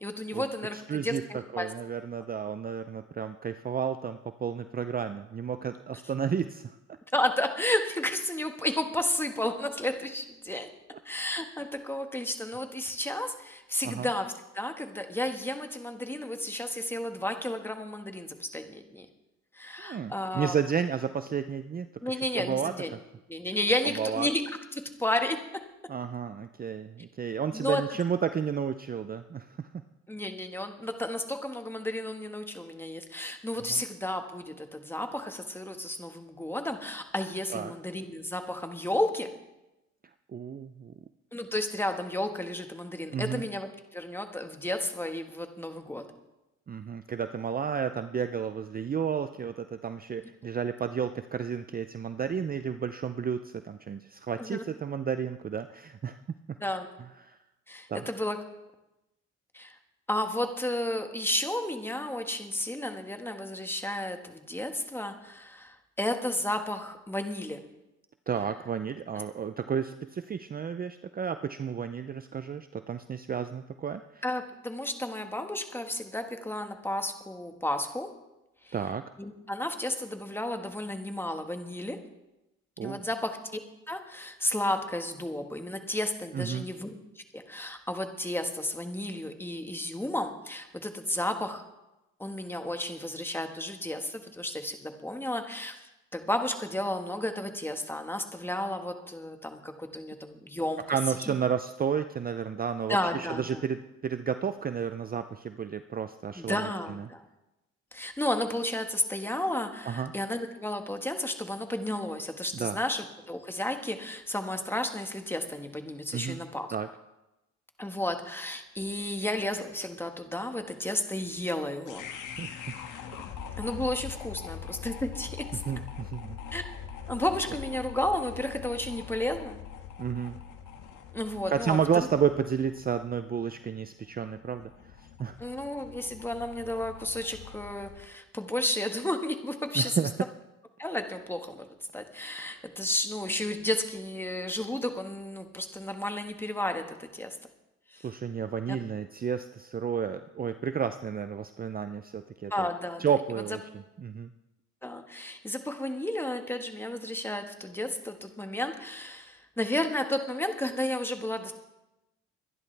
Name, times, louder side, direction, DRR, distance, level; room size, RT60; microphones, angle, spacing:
voice 1, 0.0-1.7 7.1-10.7 11.0-14.3 14.5-19.0 19.5-20.5 22.0-22.9 23.3-24.4 25.0-25.4 27.5-27.8 30.1-39.3 41.3-46.0 54.4-54.7 56.6-56.9 57.7-58.4 59.5-59.7 60.1-67.6 74.2-78.1 78.6-78.7 79.2-82.0 82.8-83.4 83.9-86.9 87.3-91.6 92.2-100.8 101.3-101.4 102.9-103.6 106.3-107.2 107.9-116.7 117.8-122.0 123.6-125.6 126.5-126.6 127.1-129.6 131.1-132.1 135.4-140.0 140.8-141.7 141.9-147.4 147.9-148.1 148.7-148.8 152.5-153.0 154.8-161.5, left 1 dB, 5° left, 5 dB, 1.5 m, -32 dB
voice 2, 0.7-6.8 13.8-14.1 19.8-22.7 24.0-24.3 25.9-29.7 33.7-33.8 37.5-37.7 40.3-40.9 43.1-43.4 46.7-56.2 56.5-56.6 57.3-57.4 57.9-58.1 68.3-74.3 78.7-79.1 82.8-83.0 86.3-86.7 100.9-107.1 109.8-110.1 112.5-112.8 116.1-116.4 116.7-116.9 122.4-122.5 125.5-126.4 130.0-130.4 131.5-135.4 139.7-140.1 142.5-142.6 148.0-152.7 153.0-154.3, right 7 dB, 30° right, 11 dB, 0.5 m, -32 dB
sound 1, 121.9-138.1, left 8 dB, 90° left, 1.6 m, -43 dB
23.0 x 10.5 x 3.4 m, 0.97 s
cardioid pair, 90°, 30 cm